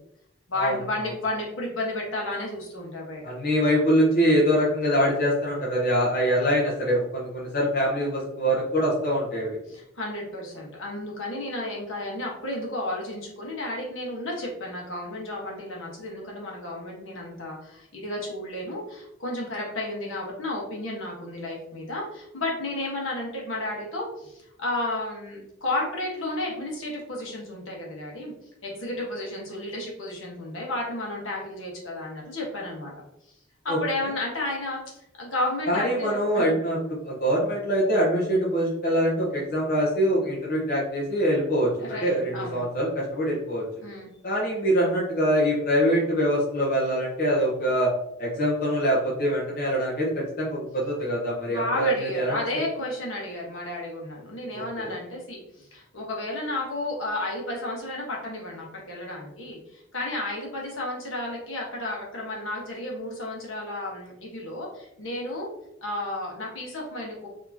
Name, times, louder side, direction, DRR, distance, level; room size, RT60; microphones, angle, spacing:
voice 1, 0.5-3.2 9.7-28.3 28.6-32.9 33.6-36.6 41.8-42.6 43.8-44.1 51.5-65.5 65.8-67.3, left 1 dB, 70° left, -2 dB, 1.2 m, -32 dB
voice 2, 3.2-9.6 33.7-33.8 35.7-36.8 37.0-43.6 44.2-47.9 48.2-52.4 54.5-55.0, equal, 45° left, -5 dB, 0.9 m, -24 dB
4.6 x 2.9 x 2.7 m, 0.81 s
head